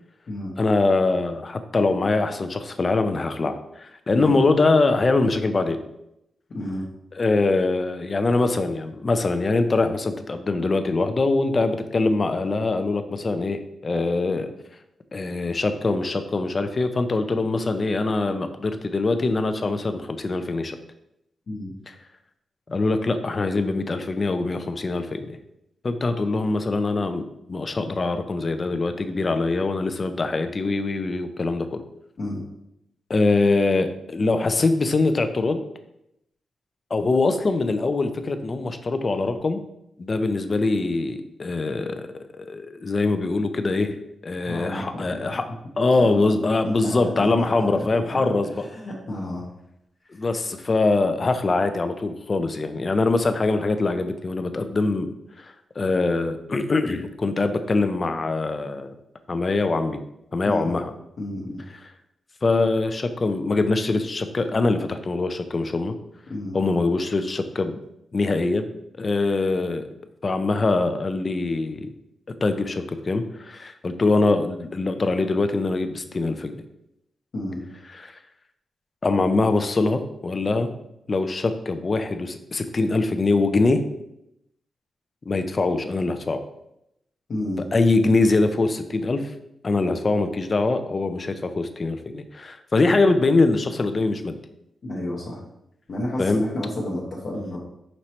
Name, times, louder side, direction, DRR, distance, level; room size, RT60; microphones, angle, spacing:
voice 1, 0.6-5.8 7.2-14.5 15.1-20.8 22.7-25.4 25.8-31.8 33.1-35.6 36.9-39.6 40.0-42.1 42.3-44.0 44.2-45.4 45.8-48.6 50.1-58.9 59.3-60.0 60.3-60.9 62.4-65.9 66.5-67.8 68.1-68.7 69.0-69.8 70.2-71.9 72.4-76.6 78.0-78.1 79.0-80.7 81.1-83.8 85.3-86.4 87.7-89.3 89.6-94.4 96.2-96.4, left 3 dB, 40° left, 9 dB, 0.4 m, -23 dB
voice 2, 6.5-6.9 21.5-21.7 32.2-32.4 43.3-43.4 44.4-45.4 46.0-47.6 48.0-49.4 60.4-60.8 61.2-61.6 66.3-66.6 77.3-77.6 87.3-87.7 94.8-95.4 95.9-97.6, left 1 dB, 60° left, -5 dB, 0.9 m, -31 dB
5.2 x 3.1 x 2.9 m, 0.82 s
cardioid pair, 70°, 0 cm